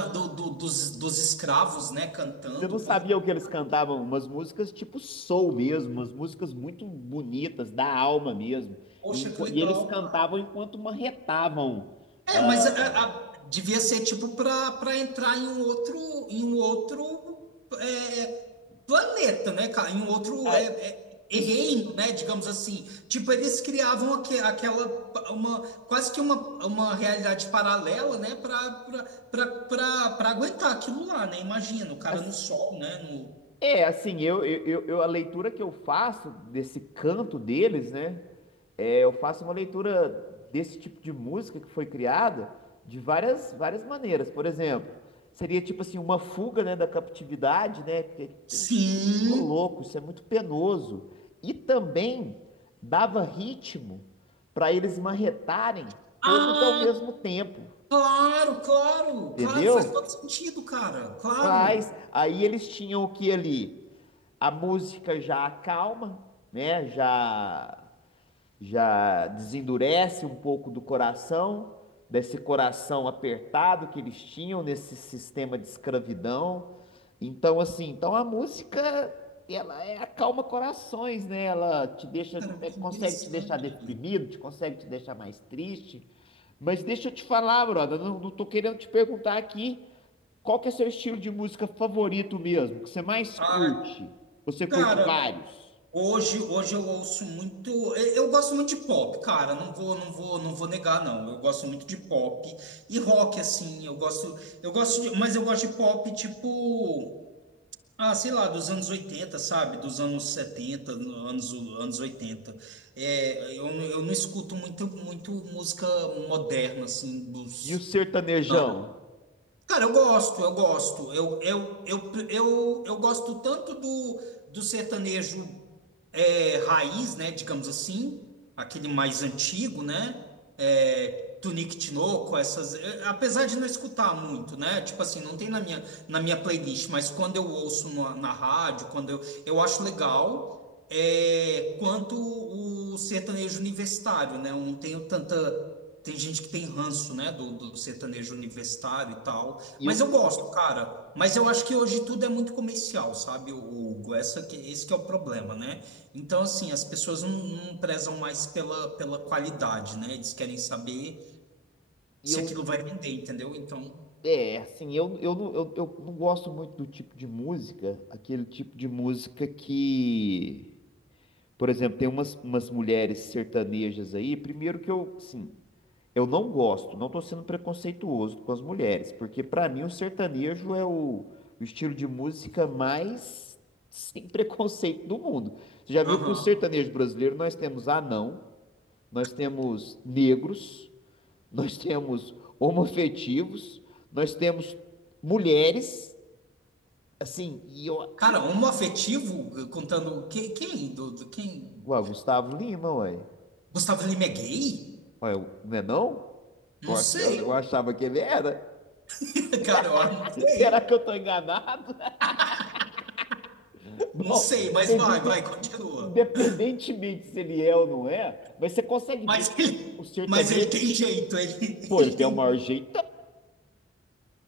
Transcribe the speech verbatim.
do, do, dos, dos escravos, né, cantando. Você não sabia o que eles cantavam? Umas músicas tipo soul mesmo, umas músicas muito bonitas, da alma mesmo. Poxa, e, que legal. E eles cantavam enquanto marretavam. É, ah, mas a, a, devia ser tipo para entrar em um outro, em um outro é, planeta, né, cara? Em um outro é, é, é, reino, né, digamos assim. Tipo, eles criavam aqu, aquela, uma, quase que uma, uma realidade paralela, né, para aguentar aquilo lá, né? Imagina, o cara assim, no sol, né? No... É, assim, eu, eu, eu, a leitura que eu faço desse canto deles, né, é, eu faço uma leitura desse tipo de música que foi criada de várias, várias maneiras. Por exemplo, seria tipo assim, uma fuga, né, da captividade, né? Porque Sim. é muito louco, isso é muito penoso. E também dava ritmo para eles marretarem todos ah, ao mesmo tempo. Claro, claro. Entendeu? Claro, faz todo sentido, cara. Claro. Faz. Aí eles tinham o que ali? A música já acalma, né? Já... já desendurece um pouco do coração, desse coração apertado que eles tinham nesse sistema de escravidão. Então, assim, então a música, ela é, acalma corações, né? Ela te deixa, consegue te deixar deprimido, te consegue te deixar mais triste. Mas deixa eu te falar, brother, não, não tô querendo te perguntar aqui qual que é seu estilo de música favorito mesmo, que você mais curte. Ah, você curte cara, vários? Hoje, hoje eu ouço muito, eu gosto muito de pop, cara, não vou, não vou, não vou negar não, eu gosto muito de pop e rock, assim, eu gosto, eu gosto de, mas eu gosto de pop tipo, ah, sei lá, dos anos oitenta, sabe, dos anos setenta, anos, anos oitenta, é, eu, eu não escuto muito, muito música moderna, assim, dos... E o sertanejão? Não. Cara, eu gosto, eu gosto, eu, eu, eu, eu, eu gosto tanto do, do sertanejo É, raiz, né, digamos assim, aquele mais antigo, né, é, Tunique Tinoco, essas, é, apesar de não escutar muito, né, tipo assim, não tem na minha, na minha playlist, mas quando eu ouço na, na rádio, quando eu, eu acho legal, é, quanto o sertanejo universitário, né, eu não tenho tanta, tem gente que tem ranço, né, do, do sertanejo universitário e tal, e mas eu... eu gosto, cara. Mas eu acho que hoje tudo é muito comercial, sabe, Hugo? Essa que, esse que é o problema, né? Então, assim, as pessoas não, não prezam mais pela, pela qualidade, né? Eles querem saber se eu... aquilo vai vender, entendeu? Então... É, assim, eu, eu, eu, eu não gosto muito do tipo de música, aquele tipo de música que... Por exemplo, tem umas, umas mulheres sertanejas aí, primeiro que eu, assim... Eu não gosto, não estou sendo preconceituoso com as mulheres, porque para mim o sertanejo é o, o estilo de música mais sem preconceito do mundo. Você já viu uhum. que o sertanejo brasileiro nós temos anão, nós temos negros, nós temos homoafetivos, nós temos mulheres, assim, e eu... Cara, homoafetivo, contando quem? Quem? Do, do, quem? Ué, Gustavo Lima, ué. Gustavo Lima é gay? Ué, não é não? Não eu sei. Achava, eu achava que ele era. Cara, eu não sei. Será que eu tô enganado? Não Bom, sei, mas vai, vai, continua. Independentemente se ele é ou não é, mas você consegue mas ver ele, o sertanejo... Mas ele tem jeito, ele... Pô, ele tem o maior jeito.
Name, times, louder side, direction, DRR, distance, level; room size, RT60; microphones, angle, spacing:
voice 1, 0.0-3.0 9.0-10.3 12.3-17.4 17.7-18.4 18.9-20.9 21.3-33.3 48.5-49.5 56.2-56.9 57.9-59.8 60.2-61.7 82.4-83.5 83.8-83.9 93.4-93.7 94.7-95.1 95.9-107.1 108.0-117.8 118.5-118.6 119.7-125.5 126.1-128.2 128.6-130.2 130.6-140.5 140.9-145.6 146.0-155.8 156.1-161.2 162.3-164.0 186.1-186.4 198.2-201.8 203.7-204.8 206.8-207.4 209.1-210.7 212.2-212.9 214.2-216.5 219.3-219.8 220.3-222.4, right 4 dB, 85° right, 8 dB, 2.3 m, -27 dB
voice 2, 2.6-8.7 9.1-11.8 12.3-12.9 20.4-20.6 21.3-21.5 32.1-32.2 33.6-38.2 38.8-40.2 40.5-42.5 42.9-44.9 45.4-48.7 49.3-51.0 51.4-52.4 52.8-54.0 54.6-55.9 56.3-57.7 59.4-59.9 61.4-61.9 62.1-63.7 64.4-66.2 66.5-67.7 68.6-71.7 72.1-76.7 77.2-79.1 79.5-86.0 86.6-89.8 90.4-93.8 94.5-95.3 117.6-118.9 149.8-150.0 162.2-162.6 164.2-170.6 171.6-175.5 176.2-181.2 181.6-183.4 183.9-185.5 185.9-188.4 189.1-190.8 191.5-192.3 192.6-193.8 194.1-194.7 195.2-196.1 197.2-198.1 201.8-203.2 205.2-206.2 206.9-208.6 209.7-212.3 213.8-214.5 214.9-215.4 216.0-219.7 220.2-220.7 221.9-223.0, left 2 dB, 30° left, 13 dB, 0.9 m, -28 dB
27.0 x 23.5 x 8.4 m, 1.2 s
head